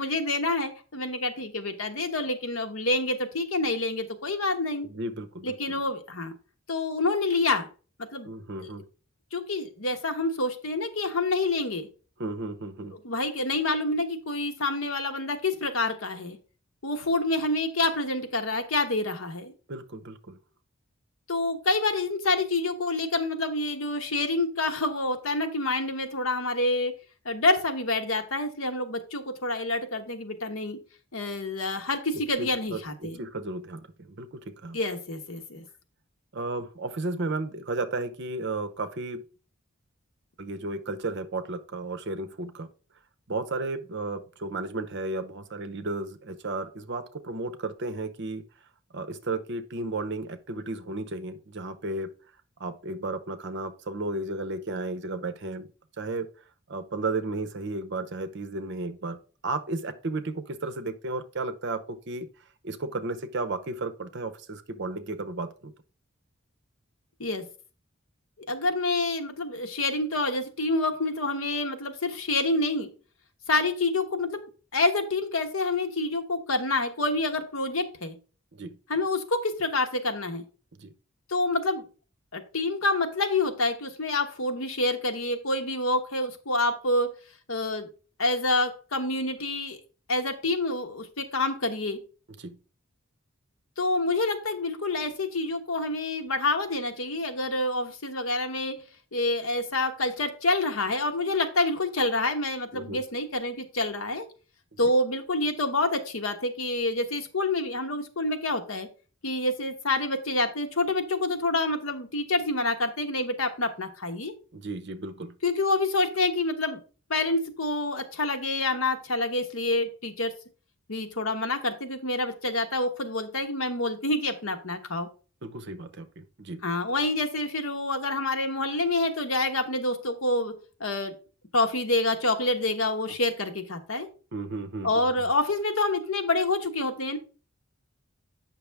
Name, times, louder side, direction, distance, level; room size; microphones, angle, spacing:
voice 1, 0.0-4.9 5.4-6.3 6.7-7.7 8.1-8.3 8.6-8.7 9.3-11.9 12.9-16.4 16.8-19.5 21.3-26.9 27.2-30.8 31.1-33.2 34.7-35.6 67.2-67.4 68.5-72.9 73.5-74.4 74.7-78.1 78.9-80.4 81.3-81.8 82.3-87.2 87.5-87.9 88.2-89.8 90.1-92.0 93.8-98.8 99.1-104.2 104.8-108.9 109.2-114.3 115.4-116.8 117.1-120.3 120.9-125.1 126.6-130.5 130.8-131.1 131.5-134.1 134.8-137.2, left 2 dB, 75° left, 1.2 m, -27 dB
voice 2, 4.9-5.8 8.2-8.8 12.2-12.9 19.7-20.4 32.4-34.8 36.3-39.2 40.4-42.7 43.3-48.4 48.9-52.1 52.6-55.7 56.0-56.3 56.7-59.2 59.4-62.3 62.6-65.7 78.5-78.8 80.8-80.9 92.4-92.6 102.7-103.0 114.5-115.4 125.4-126.6 134.3-135.1, right 2 dB, 55° right, 0.8 m, -33 dB
8.4 x 5.9 x 3.4 m
head